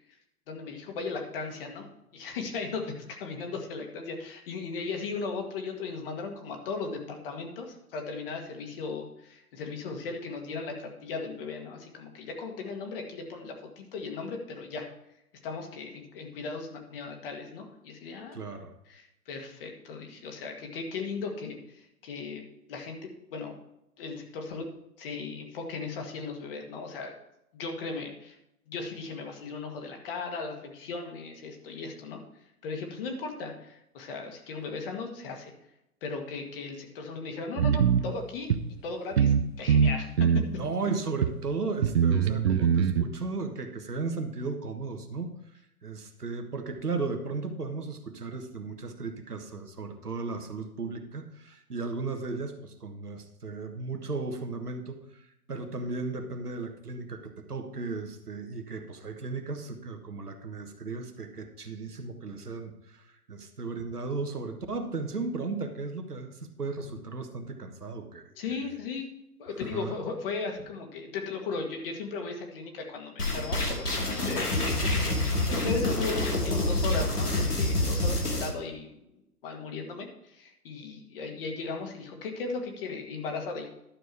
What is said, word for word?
donde me dijo: "Vaya a Lactancia", ¿no? Y ya íbamos caminando hacia Lactancia, y y de ahí así uno, otro y otro, y nos mandaron como a todos los departamentos para terminar el servicio el servicio social y que nos dieran la cartilla del bebé, ¿no? Así como que ya cuando tenga el nombre, aquí le ponen la fotito y el nombre, pero ya, estamos que en en cuidados na neonatales, ¿no? Y así de, ah, Claro. perfecto, dije, o sea, que qué qué lindo que que la gente, bueno, el sector salud se enfoque en eso así en los bebés, ¿no? O sea, yo créeme, yo sí dije: "Me va a salir un ojo de la cara, las revisiones, esto y esto", ¿no? Pero dije: "Pues no importa, o sea, si quiero un bebé sano, se hace". Pero que que el sector salud me dijera: "No, no, no, todo aquí y todo gratis", qué genial. No, y sobre todo, este, o sea, como te escucho, que, que se hayan sentido cómodos, ¿no? Este, porque claro, de pronto podemos escuchar este, muchas críticas, eh, sobre todo de la salud pública, y algunas de ellas, pues, con este, mucho fundamento, pero también depende de la clínica que te toque, este, y que, pues, hay clínicas que- como la que me describes, que, que chidísimo que les sean este, brindado, sobre todo atención pronta, que es lo que a veces puede resultar bastante cansado, que, Sí, sí, sí. Te digo, fue ajá. fue fue así como que te te lo juro, yo yo siempre voy a esa clínica cuando me enfermo, este, ustedes estuvieron dos horas, ¿no? Este, dos horas sentado y mal muriéndome, y y ahí y ahí llegamos y dijo: "¿Qué qué es lo que quiere?". Embarazada, y yo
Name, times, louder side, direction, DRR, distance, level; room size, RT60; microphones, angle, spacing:
voice 1, 0.5-14.9 15.4-18.4 18.9-22.4 22.7-23.6 24.0-24.7 25.0-27.1 27.5-28.4 28.7-32.2 32.6-35.5 36.0-38.5 38.8-40.4 68.4-69.1 69.4-73.9 74.1-79.1 79.4-83.7, left 4 dB, 40° left, 3 dB, 1.9 m, -37 dB
voice 2, 18.3-18.7 40.5-45.4 45.8-68.8 69.5-69.9, right 4 dB, 80° right, 5 dB, 1.5 m, -35 dB
sound 1, 37.6-38.0 38.5-38.6 39.2-39.4 39.7-40.5 41.2-41.3 41.8-43.0, right 7 dB, 45° right, 0.7 m, -22 dB
sound 2, 73.2-78.5, left 2 dB, 85° left, 2.3 m, -27 dB
11.5 x 6.3 x 4.8 m, 0.82 s
figure-of-eight pair, 125°, 45 cm